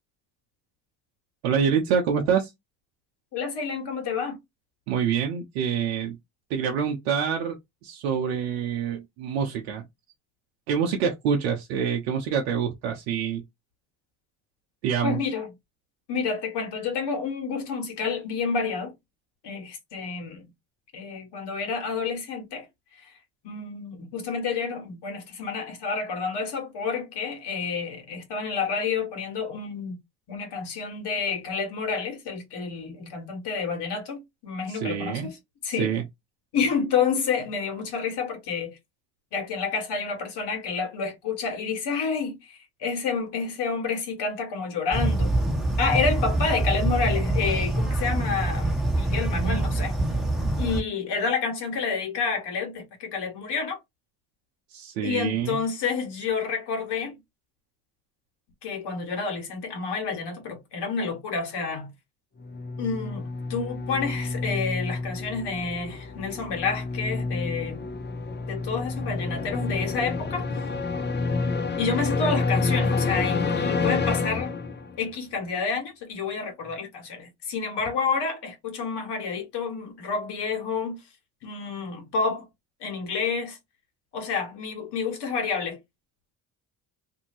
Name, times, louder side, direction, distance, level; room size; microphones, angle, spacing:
voice 1, 1.4-2.5 4.9-6.2 6.5-7.6 7.8-9.8 10.7-13.4 14.8-15.2 34.7-35.3 35.8-36.0 54.7-55.6, right 7 dB, 90° right, 0.8 m, -26 dB
voice 2, 3.3-4.4 15.0-15.5 16.1-18.9 19.4-20.5 20.9-22.7 23.4-30.0 30.3-35.4 35.6-35.9 36.5-38.8 39.3-45.3 45.8-49.9 50.6-53.8 55.0-57.2 58.6-61.9 62.8-67.8 68.5-70.5 71.8-74.5 75.0-81.0 81.4-82.5 82.8-83.6 84.1-85.8, left 5 dB, 65° left, 1.6 m, -29 dB
sound 1, 44.9-50.8, right 1 dB, ahead, 1.1 m, -25 dB
sound 2, 62.4-75.1, left 3 dB, 25° left, 0.6 m, -29 dB
2.8 x 2.7 x 2.8 m
hypercardioid pair, 60°, 45 cm